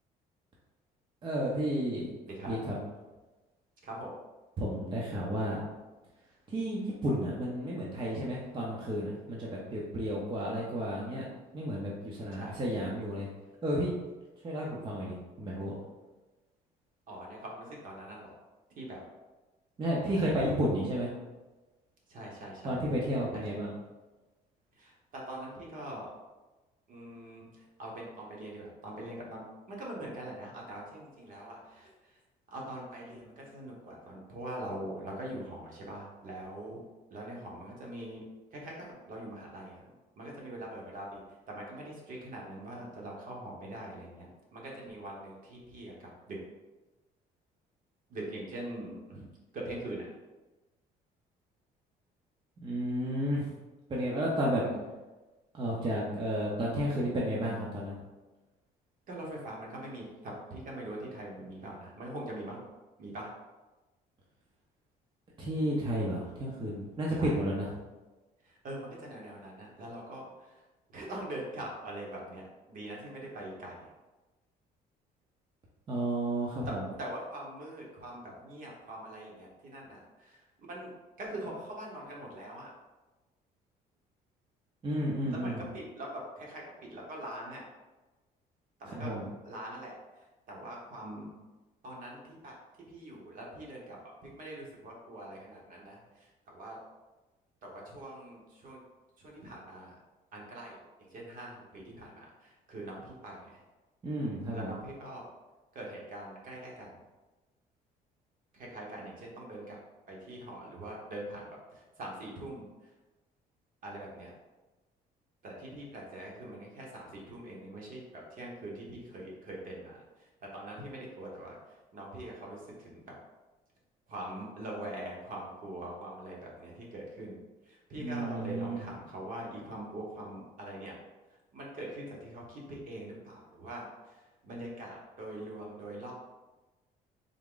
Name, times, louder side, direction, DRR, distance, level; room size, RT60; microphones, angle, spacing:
voice 1, 1.2-2.0 2.5-2.7 4.6-5.6 6.5-11.2 11.5-13.3 13.6-13.9 14.4-15.8 19.8-21.1 22.6-23.7 52.6-53.5 53.9-54.6 55.5-57.9 65.4-67.7 75.9-76.8 84.8-85.6 88.9-89.2 104.0-104.7 128.0-128.8, equal, 30° right, -5 dB, 0.7 m, -32 dB
voice 2, 2.3-2.6 3.8-4.1 12.3-12.6 17.1-18.4 18.8-19.0 22.1-22.8 23.3-23.4 24.7-26.1 26.9-32.2 32.5-36.8 37.1-38.2 38.5-41.2 41.5-46.4 48.1-49.3 49.5-50.1 54.6-54.8 59.1-62.6 63.0-63.3 67.1-67.4 68.4-70.6 70.9-73.9 76.6-80.9 81.2-82.7 85.3-87.6 88.8-89.1 89.4-90.0 90.5-91.3 91.8-92.6 92.9-96.8 97.6-98.8 99.2-99.9 100.3-103.6 104.5-105.3 105.7-107.0 108.5-109.8 110.1-112.9 113.8-114.3 115.4-123.2 124.1-131.0 131.5-136.1, right 1 dB, 55° right, -3 dB, 1.0 m, -43 dB
3.6 x 2.1 x 3.7 m, 1.1 s
cardioid pair, 110°, 17 cm